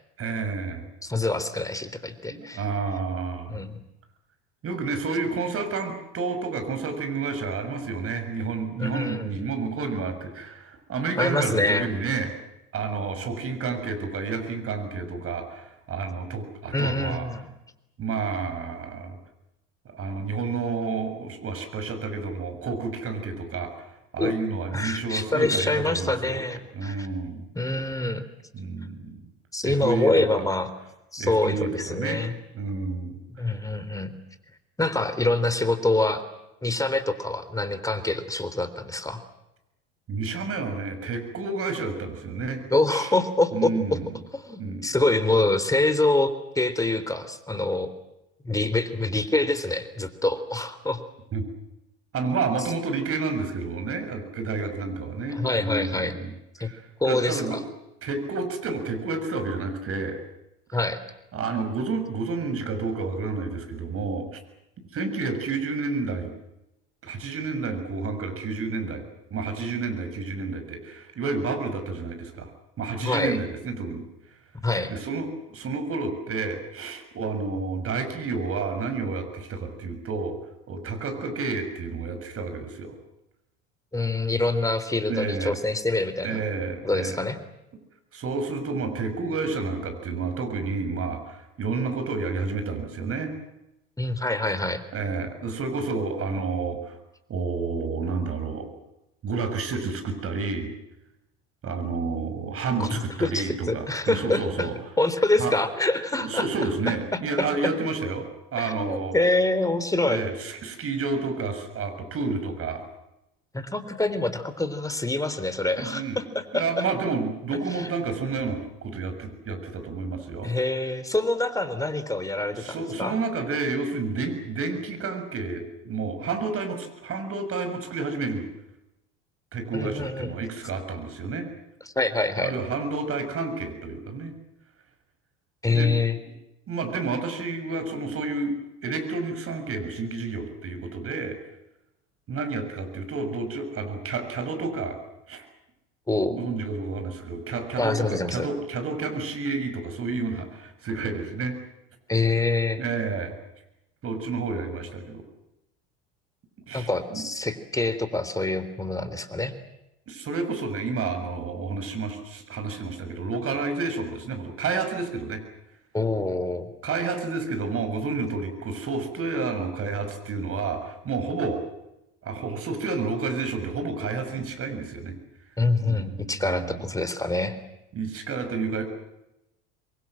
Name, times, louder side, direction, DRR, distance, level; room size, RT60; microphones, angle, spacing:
voice 1, 0.2-0.9 2.3-3.7 4.6-12.3 12.7-17.3 18.0-19.2 19.9-26.4 26.7-27.5 28.5-29.2 29.6-30.5 31.2-32.2 32.5-33.2 40.1-42.6 42.9-43.1 43.5-44.2 44.6-44.9 51.3-51.5 52.1-56.3 56.6-57.6 58.0-60.2 61.3-64.4 64.9-66.4 67.0-69.0 69.3-72.5 72.8-74.1 74.9-80.4 80.7-82.9 85.1-85.6 86.2-87.2 88.1-93.3 94.9-97.0 97.3-98.7 99.2-100.7 101.6-104.7 105.4-105.5 106.1-109.2 110.1-112.8 115.9-116.2 116.5-120.5 122.5-128.5 129.5-131.5 132.4-134.3 135.7-135.9 136.7-138.6 138.8-141.4 142.3-145.0 145.3-145.5 146.3-151.6 152.8-153.4 154.0-155.2 156.7-157.2 160.1-165.4 166.8-171.6 172.2-175.2 175.8-176.8 177.9-178.8, right 4 dB, 40° right, 8 dB, 6.8 m, -30 dB
voice 2, 1.0-2.6 3.5-3.8 8.8-9.4 11.2-11.9 16.7-17.5 24.2-24.4 24.7-27.1 27.6-28.2 29.5-30.7 31.1-32.3 33.4-34.1 34.8-36.2 36.6-39.2 42.7-43.7 44.3-46.3 46.6-47.9 48.4-51.0 55.3-56.2 56.6-56.7 57.0-57.6 60.7-61.0 73.0-73.4 74.6-74.9 83.9-86.4 86.8-87.4 94.0-94.8 102.8-104.7 105.0-106.5 106.9-107.5 108.6-110.2 113.5-116.8 117.5-117.9 120.4-122.6 123.0-123.2 129.7-130.3 132.0-132.5 135.6-136.2 146.1-146.4 147.8-148.5 152.1-152.8 156.7-159.5 165.9-166.7 175.6-177.6, left 2 dB, 10° left, 12 dB, 3.6 m, -25 dB
28.0 x 23.0 x 7.8 m, 0.90 s
hypercardioid pair, 80°, 34 cm